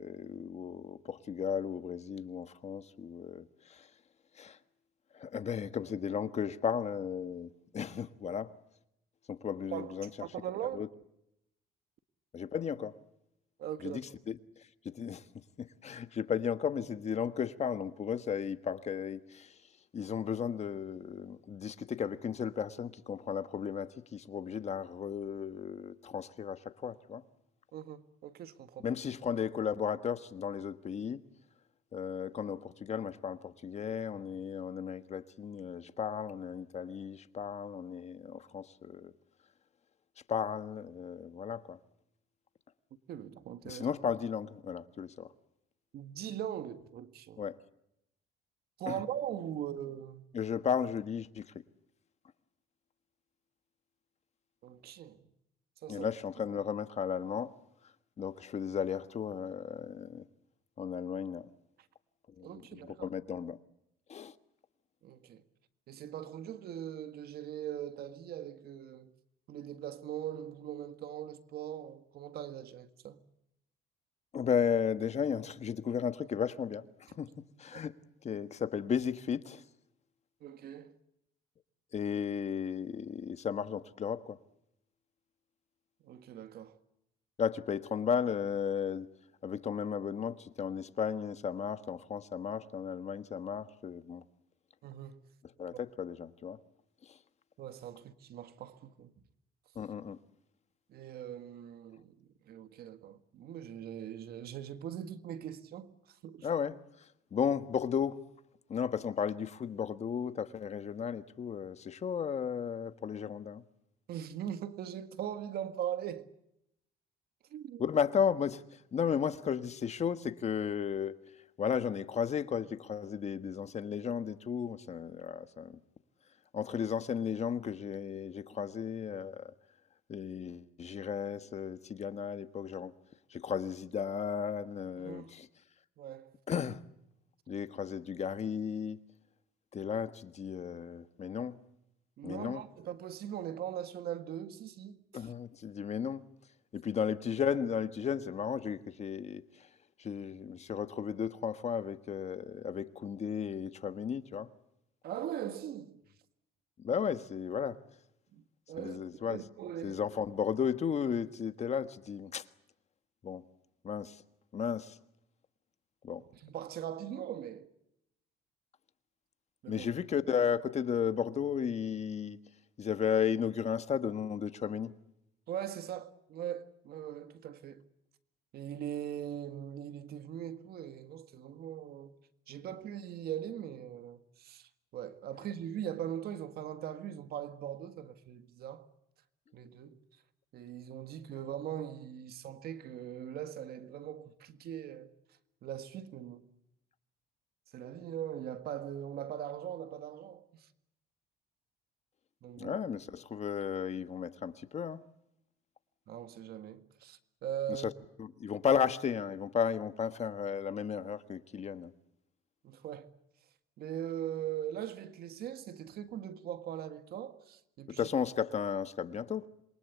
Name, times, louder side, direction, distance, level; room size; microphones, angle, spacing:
voice 1, 0.0-3.9 4.3-4.6 5.1-8.5 9.3-10.1 10.7-10.9 12.3-13.0 13.8-15.2 15.6-19.6 19.9-27.2 28.8-31.2 31.9-39.1 40.3-41.8 43.6-45.3 47.4-47.6 48.9-49.0 50.3-51.5 55.9-57.5 58.2-60.2 60.8-61.5 62.4-63.6 64.1-64.3 74.3-78.0 78.2-79.6 81.9-84.4 87.4-89.1 89.4-94.2 95.6-96.6 97.0-97.2 99.7-100.2 106.4-108.2 108.7-113.6 117.8-121.2 121.6-125.8 126.5-129.5 130.1-132.9 133.3-135.5 136.5-136.8 137.5-139.0 139.7-141.6 142.2-142.6 145.1-146.2 146.7-149.7 150.0-154.5 156.8-157.8 158.8-159.4 159.8-162.5 163.2-163.4 163.8-164.2 164.5-165.0 166.0-166.2 169.7-172.4 172.8-174.9 202.6-205.0 207.7-207.9 208.2-211.9 218.0-219.5, left 7 dB, 40° left, 1.5 m, -34 dB
voice 2, 9.7-10.8 13.6-14.0 27.7-28.9 43.1-43.9 45.9-47.4 48.8-50.2 54.6-55.2 55.8-56.1 62.4-63.1 65.0-65.4 65.9-69.1 69.5-73.2 80.4-80.9 86.0-86.8 94.8-95.2 97.6-99.1 100.9-106.5 114.1-116.3 117.5-117.8 135.0-135.3 136.0-136.3 142.2-145.3 155.0-156.0 158.3-158.4 158.7-159.0 159.3-160.0 166.4-167.7 169.6-169.9 175.5-177.9 178.5-182.2 182.5-188.9 189.5-190.0 190.5-195.1 195.6-196.4 197.7-200.5 202.4-202.8 206.1-207.9 212.6-213.1 213.8-218.1, right 10 dB, 65° right, 1.8 m, -41 dB
27.5 x 22.5 x 8.4 m
cardioid pair, 110°, 17 cm